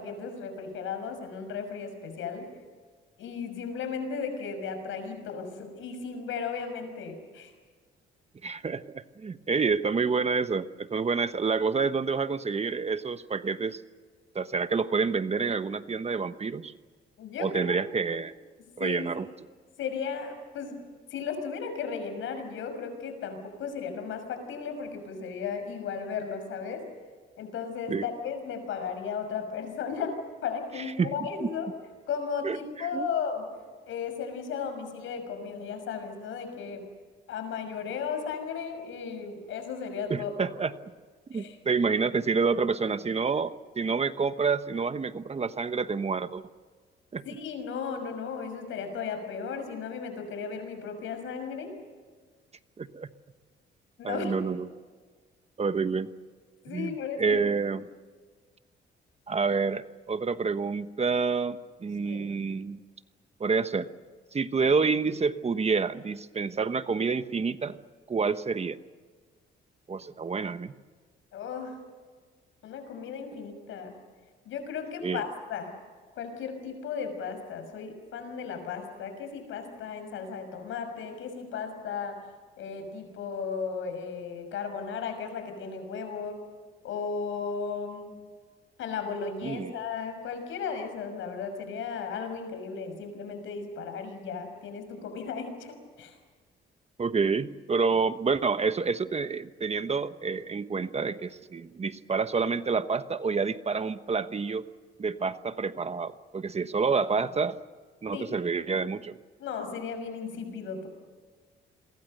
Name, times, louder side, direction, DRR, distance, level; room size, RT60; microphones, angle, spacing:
voice 1, 0.0-2.5 3.2-7.5 17.2-17.8 18.6-19.1 19.8-20.8 21.1-26.8 27.4-30.1 30.4-31.7 32.1-33.5 33.9-36.8 37.3-40.5 41.3-41.6 47.2-51.7 54.0-54.4 56.6-57.4 62.0-62.2 71.3-71.8 72.6-73.9 74.5-75.7 76.1-82.2 82.6-86.4 86.8-88.1 88.8-96.2 108.1-108.3 109.4-110.9, left 6 dB, 80° left, 8 dB, 6.2 m, -35 dB
voice 2, 8.4-13.8 14.3-16.7 17.4-18.3 18.8-19.3 27.9-28.0 30.8-31.1 31.4-31.5 32.4-33.1 40.1-40.7 41.3-46.4 47.1-47.2 52.8-53.1 54.0-54.7 55.6-56.1 56.7-57.8 59.3-62.8 63.4-63.9 64.3-67.8 68.1-68.8 69.9-70.7 75.0-75.2 89.4-89.7 97.0-104.6 105.0-107.6 108.0-109.2, right 5 dB, 30° right, 11 dB, 1.2 m, -28 dB
29.0 x 23.0 x 6.7 m, 1.5 s
cardioid pair, 90°, 20 cm